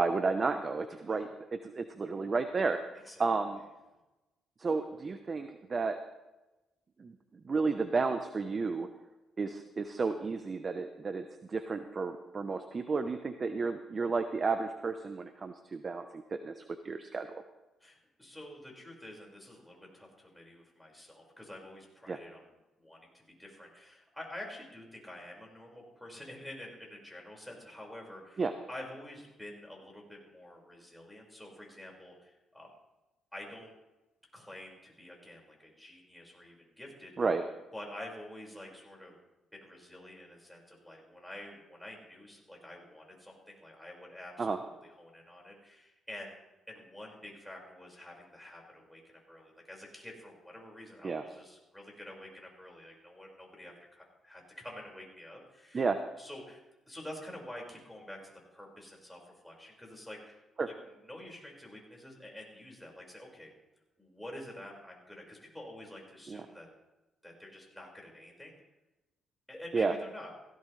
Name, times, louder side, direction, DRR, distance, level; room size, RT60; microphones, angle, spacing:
voice 1, 0.0-3.6 4.6-6.0 7.0-7.2 7.4-8.9 9.4-17.4 22.1-22.2 28.4-28.5 37.2-37.4 44.4-44.6 51.0-51.2 55.7-56.0 60.6-60.7 66.3-66.5 69.7-69.9, right 4 dB, 35° right, 8 dB, 0.9 m, -32 dB
voice 2, 3.0-3.3 17.8-22.4 22.8-32.7 33.3-33.7 34.3-37.3 37.7-39.2 39.5-46.4 46.7-55.8 56.2-56.6 56.9-63.5 64.0-66.7 67.2-68.5 69.5-70.3, left 1 dB, 5° left, -1 dB, 5.4 m, -48 dB
17.5 x 16.5 x 3.3 m, 1.0 s
cardioid pair, 90°, 0 cm